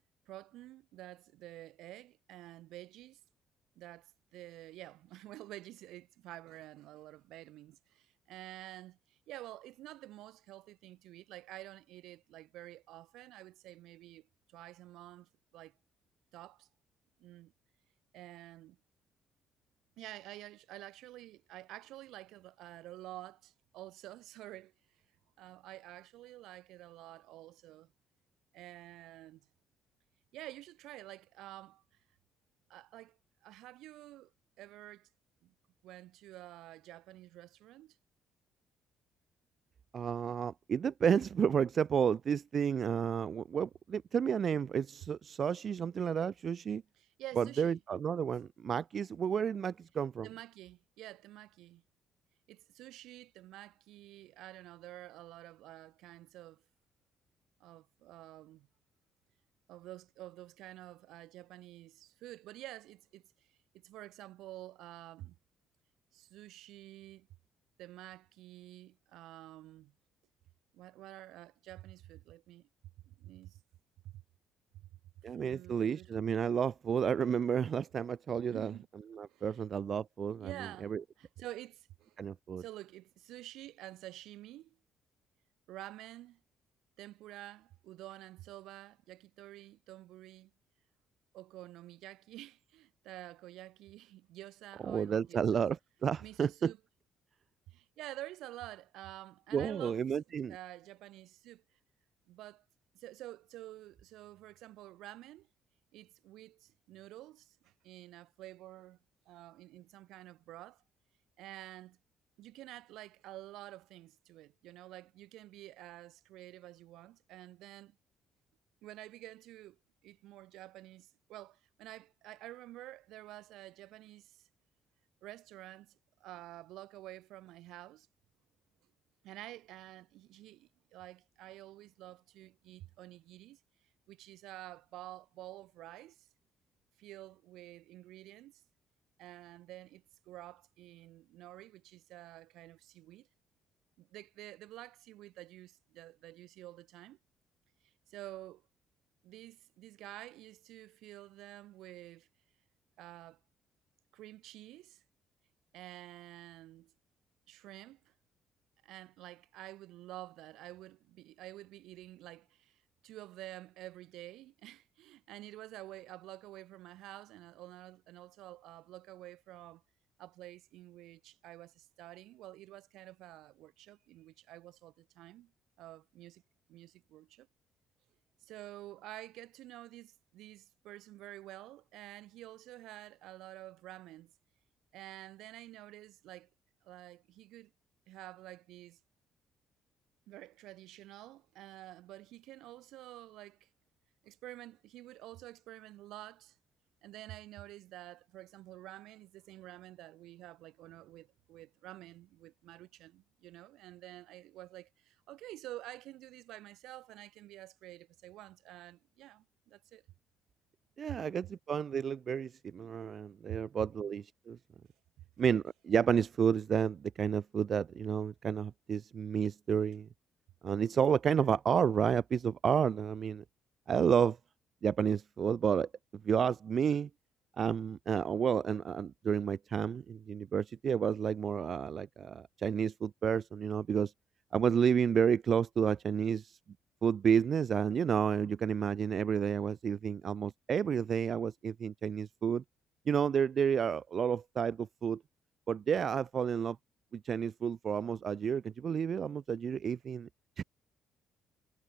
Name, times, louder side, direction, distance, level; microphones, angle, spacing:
voice 1, 0.3-3.2 3.8-15.7 16.3-16.7 17.2-17.5 18.1-18.8 20.0-24.7 25.4-27.9 28.5-29.5 30.3-31.8 32.7-34.3 34.6-35.1 35.4-35.5 35.8-38.0 46.9-47.8 50.2-51.8 52.5-56.6 57.6-58.7 59.7-63.2 63.5-65.4 66.1-67.3 67.8-69.9 70.7-72.7 73.0-73.6 74.0-74.2 74.7-74.9 75.2-76.1 78.5-78.9 79.3-79.6 80.4-82.2 82.6-84.8 85.7-86.4 87.0-90.5 91.3-95.7 96.2-96.8 97.7-101.6 102.3-102.6 102.9-105.5 105.9-109.0 109.3-110.8 111.4-112.0 112.4-118.0 118.8-124.5 125.2-128.1 129.2-133.6 134.1-136.3 137.0-138.5 139.2-143.3 144.0-147.2 147.8-148.6 149.2-152.3 153.0-153.4 154.1-155.0 155.7-156.9 157.5-158.1 158.8-169.8 170.2-175.5 175.8-176.4 176.7-177.5 178.4-184.3 184.9-186.5 186.8-187.7 188.1-189.0 190.3-193.7 194.2-196.6 197.0-210.0 211.1-211.2 213.5-213.6, right 15 dB, 85° right, 4.6 m, -50 dB
voice 2, 39.9-46.8 47.4-50.3 75.2-78.7 79.1-80.5 80.9-81.0 82.2-82.6 94.9-96.7 99.5-100.5 211.0-214.6 215.4-220.1 220.6-223.4 223.9-224.4 224.8-225.9 226.2-227.1 227.6-234.1 234.5-236.6 237.0-242.6 243.1-245.2 245.7-246.8 247.1-250.3 250.6-250.7, right 7 dB, 45° right, 0.3 m, -31 dB
cardioid pair, 115°, 0 cm